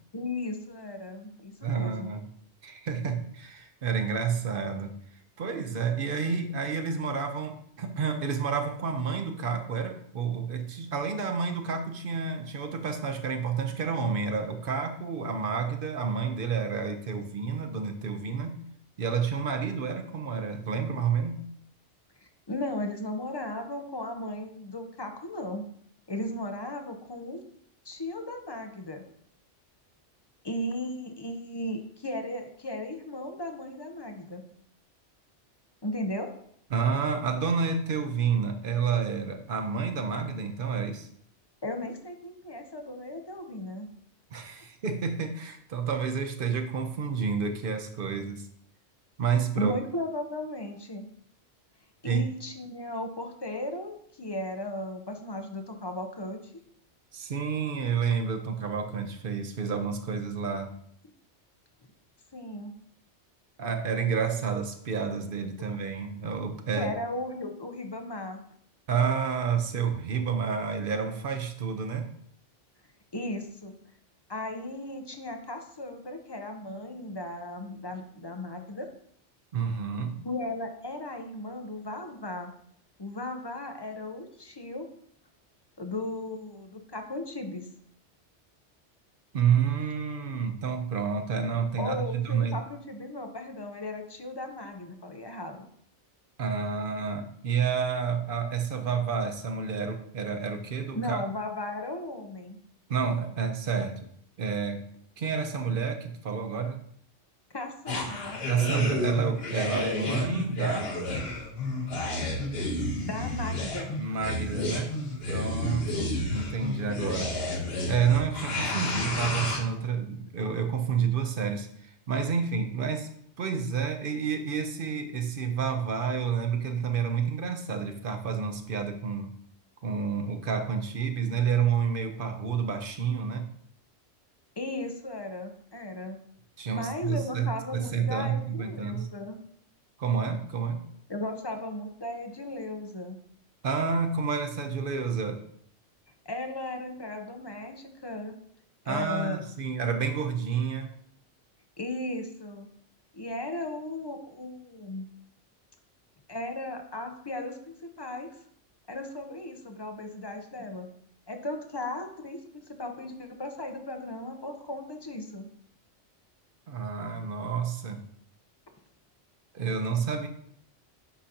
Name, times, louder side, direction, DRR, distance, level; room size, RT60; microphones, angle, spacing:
voice 1, 0.1-2.1 22.5-25.7 26.1-27.4 27.8-29.0 30.4-34.4 35.8-36.3 41.6-43.9 49.5-51.1 52.0-56.5 62.3-62.7 66.8-68.4 73.1-73.7 74.3-78.9 80.2-82.5 83.0-84.9 85.8-87.7 91.8-95.7 100.9-102.6 107.5-108.4 113.0-113.9 134.6-136.2 136.7-139.4 141.1-143.2 146.3-148.4 148.8-149.4 151.8-152.7 153.1-155.1 156.3-158.3 158.9-160.9 161.3-165.5, left 1 dB, 25° left, 4 dB, 0.6 m, -36 dB
voice 2, 1.6-2.3 2.6-4.9 5.4-18.6 19.0-21.4 36.7-41.1 44.3-48.5 49.2-49.8 52.0-52.3 57.1-60.7 63.6-66.9 68.9-72.1 79.5-80.2 89.3-92.6 96.4-101.2 102.9-104.1 104.4-104.8 105.2-106.8 108.5-110.9 114.0-115.0 115.3-117.4 117.9-123.1 123.4-129.3 129.8-133.5 136.6-139.1 140.0-140.8 143.6-145.4 148.9-150.9 166.7-168.0 169.5-170.3, right 6 dB, 55° right, 6 dB, 0.8 m, -29 dB
sound 1, 107.9-119.6, left 2 dB, 60° left, 1.5 m, -31 dB
9.9 x 3.9 x 2.8 m, 0.65 s
omnidirectional pair, 1.2 m